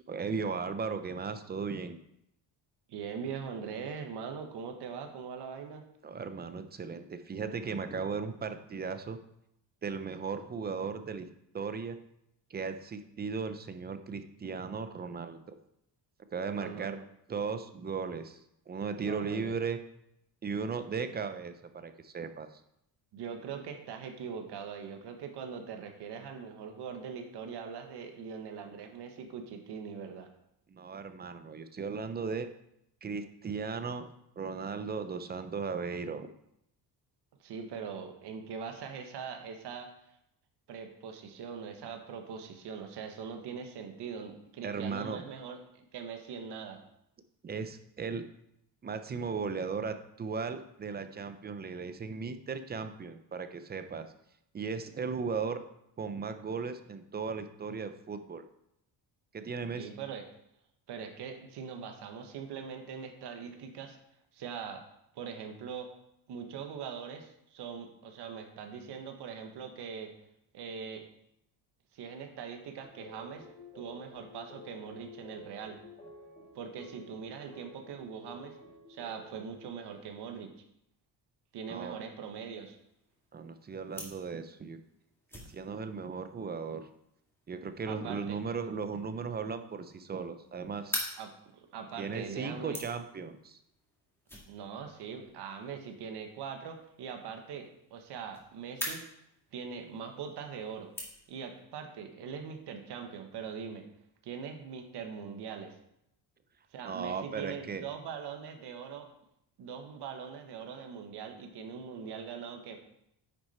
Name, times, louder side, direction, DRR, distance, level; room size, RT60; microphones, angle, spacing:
voice 1, 0.0-2.0 6.0-9.2 9.8-11.3 11.5-12.0 12.5-15.5 16.3-17.0 17.3-18.4 18.7-19.8 20.4-22.6 30.7-32.5 33.0-34.1 34.4-36.3 44.6-45.2 47.4-48.2 48.8-54.1 54.5-55.6 56.0-58.4 59.3-59.9 81.7-82.0 83.3-84.8 85.5-86.9 87.5-91.0 92.0-93.6 106.8-107.8, right 5 dB, 25° right, 9 dB, 0.5 m, -36 dB
voice 2, 2.9-5.8 16.5-17.0 19.0-19.5 23.1-30.3 37.4-39.9 40.7-46.8 59.8-60.2 60.9-64.0 64.3-64.8 65.1-65.9 66.3-70.1 70.5-71.0 71.9-73.5 73.7-75.8 76.5-78.5 78.9-80.5 81.5-82.8 87.9-88.4 91.2-91.3 91.5-92.8 94.5-99.0 99.5-100.9 101.3-103.9 104.2-105.7 106.7-109.1 109.6-112.8, right 6 dB, 65° right, 4 dB, 1.4 m, -42 dB
sound 1, 72.8-79.6, left 1 dB, 20° left, 2.8 m, -51 dB
sound 2, 82.5-101.6, left 1 dB, 5° left, 2.0 m, -47 dB
9.5 x 6.5 x 4.3 m, 0.78 s
cardioid pair, 160°, 43 cm